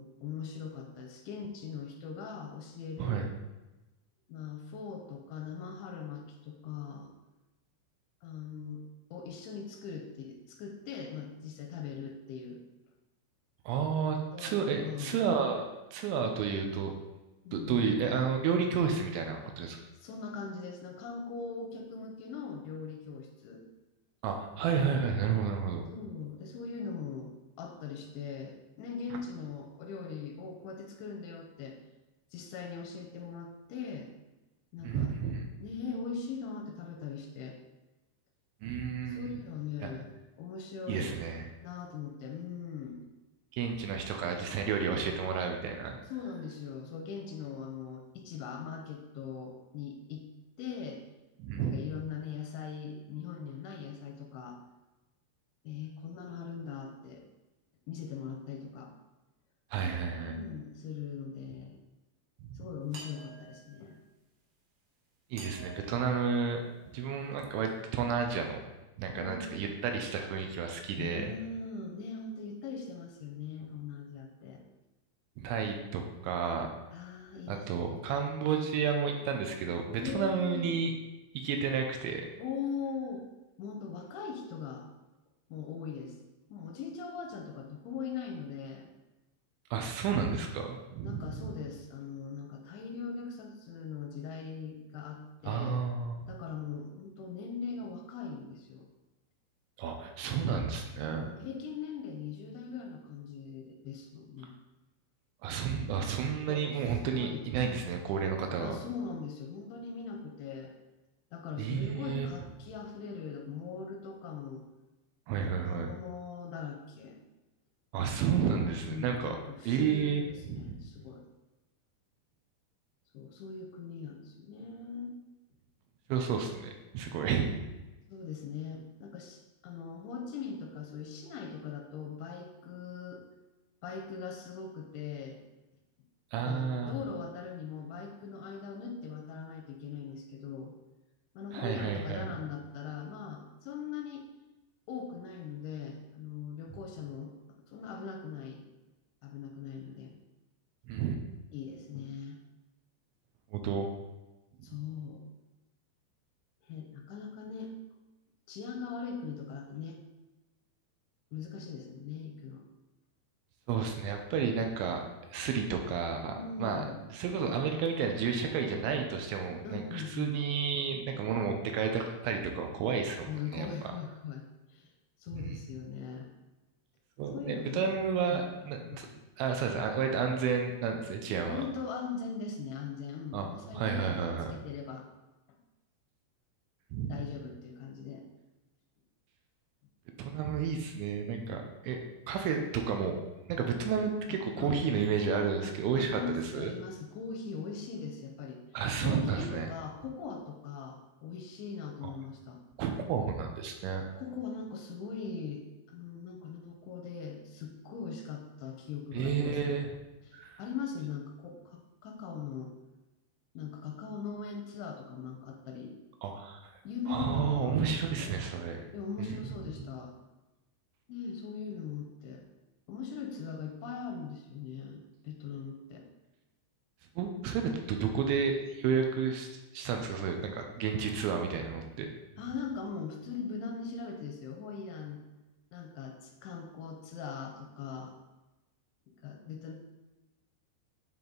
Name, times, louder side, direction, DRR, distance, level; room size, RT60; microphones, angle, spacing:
voice 1, 0.0-3.3 4.3-7.1 8.2-8.8 9.1-12.6 14.3-15.2 17.4-17.9 20.0-23.6 25.9-31.8 32.3-34.1 34.7-35.1 35.6-37.6 39.1-40.1 40.4-41.2 41.6-43.0 46.0-50.3 50.6-51.0 51.6-54.6 55.6-57.3 57.9-58.9 60.2-61.8 62.5-64.0 69.1-69.6 71.0-74.6 76.9-78.2 80.0-80.7 82.4-83.3 83.6-84.8 85.5-86.2 86.5-88.9 91.0-95.8 96.3-98.9 101.0-104.5 106.5-106.7 107.0-107.4 108.6-110.7 111.3-114.7 115.3-117.2 118.8-121.2 123.1-125.2 128.1-133.2 133.8-135.4 136.4-140.7 141.3-144.2 144.9-148.7 149.2-150.2 151.5-152.4 154.6-155.3 156.6-157.8 158.5-160.0 161.3-162.6 166.3-167.0 169.6-170.4 173.3-174.9 175.2-176.3 177.3-178.0 178.3-179.1 181.5-185.1 185.5-185.6 187.1-188.2 191.5-191.6 194.3-195.0 195.6-198.6 199.0-202.6 204.2-209.8 210.3-212.7 213.5-215.9 216.8-218.4 218.9-220.1 221.1-222.4 222.9-226.0 232.4-235.2 235.7-238.2 239.1-239.7, left 6 dB, 85° left, 2 dB, 3.0 m, -41 dB
voice 2, 13.7-15.7 15.9-16.9 17.5-19.8 24.2-25.9 34.8-35.5 38.6-39.3 40.9-41.4 43.5-46.0 51.4-51.8 59.7-60.4 62.5-62.6 65.3-66.6 66.9-68.7 69.0-71.3 75.4-76.7 77.5-80.9 81.3-82.3 89.7-91.5 95.5-96.2 99.8-101.3 105.4-108.8 111.6-112.3 115.3-115.9 117.9-119.4 119.7-120.8 126.1-127.6 136.3-136.9 141.5-142.3 150.9-151.2 153.5-153.9 163.7-165.1 165.3-166.3 166.6-169.8 170.2-173.7 175.3-175.6 177.2-179.1 179.4-181.6 183.3-183.5 183.7-184.5 186.9-187.2 190.2-192.0 192.3-193.2 193.5-196.2 196.5-196.7 198.7-199.7 202.8-204.0 209.1-209.9 210.3-210.6 216.2-216.6 217.1-218.8 219.2-219.4 227.2-229.5 229.7-232.1, right 6 dB, 85° right, 4 dB, 3.0 m, -31 dB
sound 1, 62.9-64.0 65.3-67.2, right 3 dB, 65° right, 1.9 m, -50 dB
9.4 x 3.6 x 3.9 m, 1.0 s
omnidirectional pair, 5.5 m